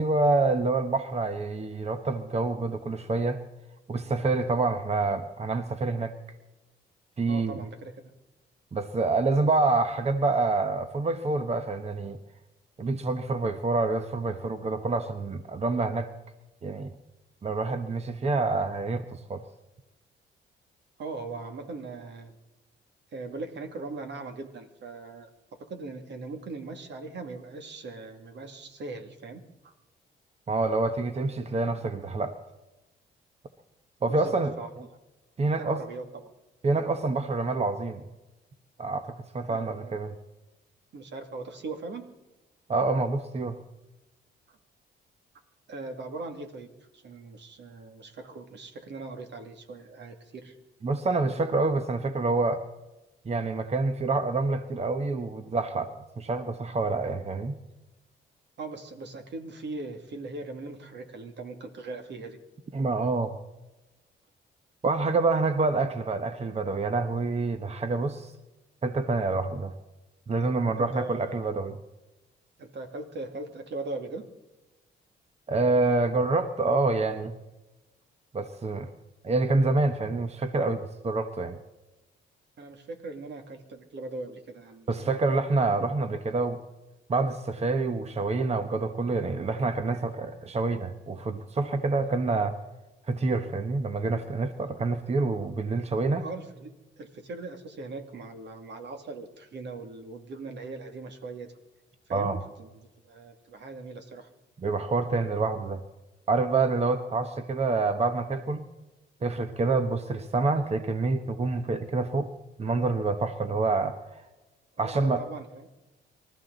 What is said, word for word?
ايوه، اللي هو البحر يرطب الجو برضه كل شويه. والسفاري طبعا احنا هنعمل سفاري هناك. اه في طبعا ده كده كده. بس لازم بقى حاجات بقى فور باي فور بقى، فاهم يعني؟ بيتش باجي فور باي فور، عربيات فور باي فور وكده كله، عشان الرملة هناك يعني لو الواحد مشي فيها هيغطس خالص. اه هو عامة آه، آه، بيقول لك هناك الرملة ناعمة جدا، فأعتقد إن إن ممكن المشي عليها ما يبقاش آه، ما يبقاش سهل، فاهم؟ ما هو لو تيجي تمشي تلاقي نفسك اتزحلقت. هو في بالظبط أصلا في هناك فمحتاج أصلا عربيات طبعا. في هناك أصلا بحر الرمال العظيم. أعتقد سمعت عنه قبل آه، كده. مش عارف هو تفسيره فعلا. اه اه، موجود في سيوة. آه، ده عبارة عن إيه طيب؟ عشان مش آه، مش فاكره، مش فاكر إن أنا قريت عليه شوية آه، كتير. بص أنا مش فاكره أوي، بس أنا فاكر اللي هو يعني مكان فيه ر- رملة كتير قوي وبتزحلق، بس مش عارف ده صح ولا لأ يعني، فاهم؟ اه بس بس أكيد في في اللي هي الرمال المتحركة اللي أنت ممكن تغرق فيها دي. ما اه واحلى حاجه بقى هناك بقى الاكل بقى الاكل البدوي، يا لهوي ده حاجه، بص حته تانية لوحدها. لازم لما نروح أنت ناكل اكل بدوي. أنت أكلت أكلت أكل بدوي قبل كده؟ آه جربت اه يعني، بس يعني كان زمان فاهمني، مش فاكر قوي بس جربته يعني. أنا مش فاكر إن أنا أكلت أكل بدوي قبل كده يعني بس فاكر ان الصراحة. احنا رحنا قبل كده وبعد السفاري وشوينا والجو ده كله، يعني اللي احنا اكلناه شوينا، وفي الصبح كده اكلنا فطير فاهمني، لما جينا نفطر اكلنا فطير وبالليل اه شوينا. الف- الفطير ده اساسي هناك مع ال- مع العسل والطحينه وال- والجبنه اللي هي القديمه شويه دي، فاهم؟ بت- اه بتبقى بتبقى حاجه جميله الصراحه. بيبقى حوار تاني لوحده ده. عارف بقى اللي هو تتعشى كده بعد ما تاكل، تفرد كده تبص للسما تلاقي كمية نجوم في- كده فوق، المنظر بيبقى تحفة اللي هو عشان اه ما طبعا فاهم.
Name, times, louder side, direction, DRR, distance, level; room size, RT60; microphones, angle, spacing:
voice 1, 0.0-3.4 3.9-6.1 7.2-7.6 8.7-12.2 12.8-16.1 16.6-16.9 17.4-19.4 30.5-32.4 34.0-34.5 35.4-35.8 36.6-38.0 38.8-40.1 42.7-43.6 50.8-52.6 53.2-57.6 62.7-63.4 64.8-68.3 68.8-69.7 70.3-71.8 75.5-77.4 78.3-78.9 79.2-81.6 84.9-86.6 87.1-92.6 93.1-96.2 102.1-102.4 104.6-105.8 106.3-108.7 109.2-112.3 112.6-114.2 114.8-115.2, right 3 dB, 30° right, 8 dB, 1.1 m, -27 dB
voice 2, 7.3-8.1 21.0-22.4 23.1-25.3 25.6-29.7 34.1-34.7 35.6-36.3 39.5-40.0 40.9-42.1 45.7-50.5 58.6-62.4 70.8-71.3 72.6-74.3 82.6-85.0 96.2-101.5 102.1-102.7 103.0-104.3 114.8-115.7, right 3 dB, 60° right, 6 dB, 2.5 m, -40 dB
26.0 x 13.5 x 4.0 m, 1.1 s
cardioid pair, 90°, 20 cm